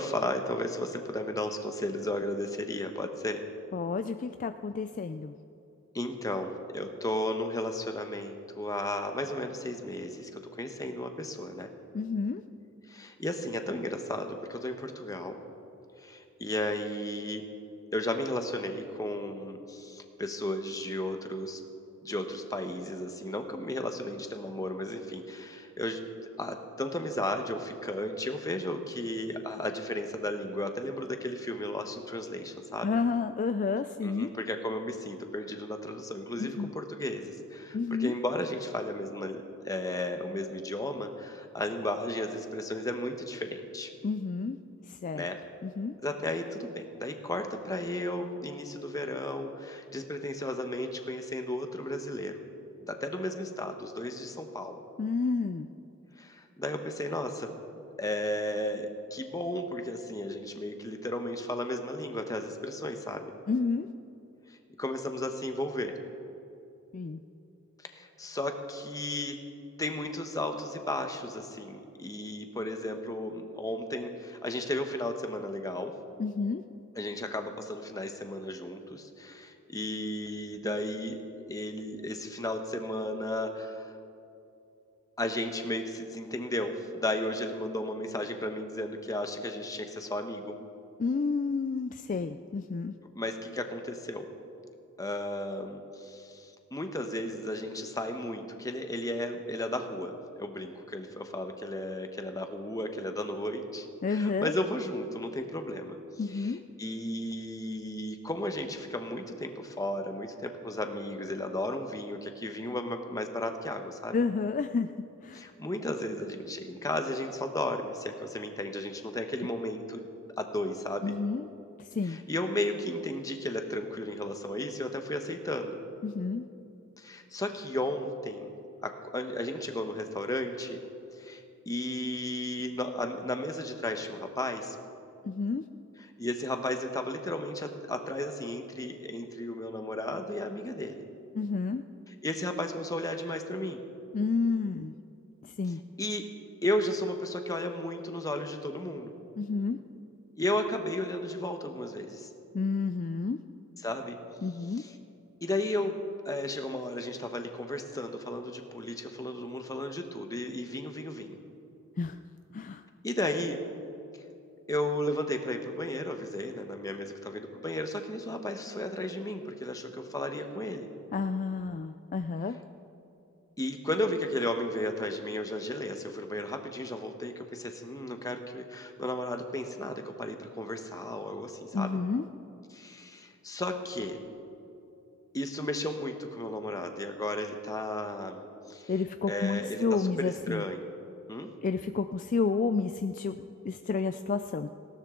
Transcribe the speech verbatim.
desabafar e talvez se você puder me dar uns conselhos eu agradeceria, pode ser? Pode, o que que tá acontecendo? Então, eu tô num relacionamento há mais ou menos seis meses que eu tô conhecendo uma pessoa, né. Uhum. E assim, é tão engraçado porque eu tô em Portugal, e aí eu já me relacionei com pessoas de outros de outros países, assim, não que eu me relacionei de ter um namoro, mas enfim, eu j ah, tanto amizade ou ficante, eu vejo que a a diferença da língua. Eu até lembro daquele filme Lost in Translation, sabe? Aham, aham, Uhum, sim. porque é como eu me sinto, perdido na tradução, inclusive com Uhum. portugueses. Porque Uhum. embora a gente fale a mesma eh, o mesmo idioma, a linguagem, as expressões é muito diferente, Uhum. Certo. né. Uhum. Mas até aí tudo bem. Daí corta pra eu, início do verão, despretensiosamente conhecendo outro brasileiro, até do mesmo estado, os dois de São Paulo. Hum. Daí eu pensei: "Nossa, eh, que bom", porque assim, a gente meio que literalmente fala a mesma língua, até as expressões, sabe. Uhum. E começamos a se envolver. Sim. Só que tem muitos altos e baixos, assim. E, por exemplo, ontem a gente teve um final de semana legal, Uhum. a gente acaba passando finais de semana juntos, e daí ele esse final de semana a gente meio que se desentendeu. Daí hoje ele mandou uma mensagem pra mim dizendo que acha que a gente tinha que ser só amigo. Hum, sei. Uhum. Mas o que que aconteceu? Hã, muitas vezes a gente sai muito, que ele ele é ele é da rua. Eu brinco que ele eu falo que ele é que ele é da rua, que ele é da noite, Aham. mas eu vou junto, não tem problema. Uhum. E como a gente fica muito tempo fora, muito tempo com os amigos, ele adora um vinho, que aqui vinho é ma mais barato que água, sabe. Aham. Muitas vezes a gente chega em casa e a gente só dorme, se é que você me entende, a gente não tem aquele momento a dois, sabe. Uhum. Sim. E eu meio que entendi que ele é tranquilo em relação a isso e eu até fui aceitando. Uhum. Só que ontem a a a gente chegou no restaurante e na a na mesa de trás tinha um rapaz, Uhum. e esse rapaz ele estava literalmente a atrás, assim, entre entre o meu namorado e a amiga dele. Uhum. E esse rapaz começou a olhar demais pra mim. Hum. Sim. E eu já sou uma pessoa que olha muito nos olhos de todo mundo. Uhum. E eu acabei olhando de volta algumas vezes, Uhum. sabe. Uhum. E daí eu, eh, chegou uma hora, a gente estava ali conversando, falando de política, falando do mundo, falando de tudo, e e vinho, vinho, vinho. E daí, eu levantei pra ir para o banheiro, avisei, né, na minha mesa que eu estava indo para o banheiro, só que nisso o rapaz foi atrás de mim, porque ele achou que eu falaria com ele. Ah. Aham. E quando eu vi que aquele homem veio atrás de mim, eu já gelei, assim, eu fui no banheiro rapidinho, já voltei, que eu pensei assim: "Hum, não quero que meu namorado pense nada, que eu parei pra conversar ou algo assim", sabe. Uhum. Só que isso mexeu muito com o meu namorado e agora ele tá, Ele ficou com muitos eh, ele tá ciúmes, super assim. estranho. Hum? Ele ficou com ciúme e sentiu estranha a situação.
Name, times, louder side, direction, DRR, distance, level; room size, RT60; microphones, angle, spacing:
voice 1, 0.0-3.4 5.9-11.7 12.9-15.4 16.0-17.4 17.9-21.6 22.0-26.0 26.4-32.9 34.0-43.9 45.1-45.4 46.0-52.4 52.8-54.8 56.2-57.5 58.0-63.3 64.8-65.9 67.9-69.4 69.8-75.9 76.9-84.0 85.2-90.5 93.1-94.2 95.0-106.0 106.3-114.2 115.3-120.1 120.4-121.1 122.1-125.8 127.0-128.5 128.8-130.8 131.2-134.8 136.0-141.1 142.2-143.8 146.0-146.3 146.6-149.1 150.4-152.3 153.8-154.2 154.8-154.9 155.4-156.0 156.2-161.4 163.0-163.6 164.7-170.9 173.6-182.0 182.7-184.2 185.3-188.4 188.7-188.9 189.3-190.1 190.5-190.9 191.3-191.5, left 1 dB, 15° left, 6 dB, 1.0 m, -34 dB
voice 2, 3.7-5.3 11.9-12.4 32.8-34.3 36.4-36.7 37.7-38.1 44.0-44.6 44.9-45.3 45.6-45.9 55.0-55.7 63.5-63.9 66.9-67.2 76.2-76.6 91.0-92.9 104.0-104.5 106.2-106.6 114.1-114.9 115.2-115.5 121.0-121.5 121.8-122.2 126.0-126.4 135.2-135.6 141.3-141.8 144.1-144.9 145.4-145.8 149.4-149.8 152.5-153.4 154.4-154.8 162.0-162.2 162.5-162.8 171.1-172.6 181.7-182.2 188.9-190.6 191.6-194.7, left 4 dB, 40° left, 9 dB, 0.3 m, -30 dB
19.0 x 17.0 x 3.8 m, 2.7 s
head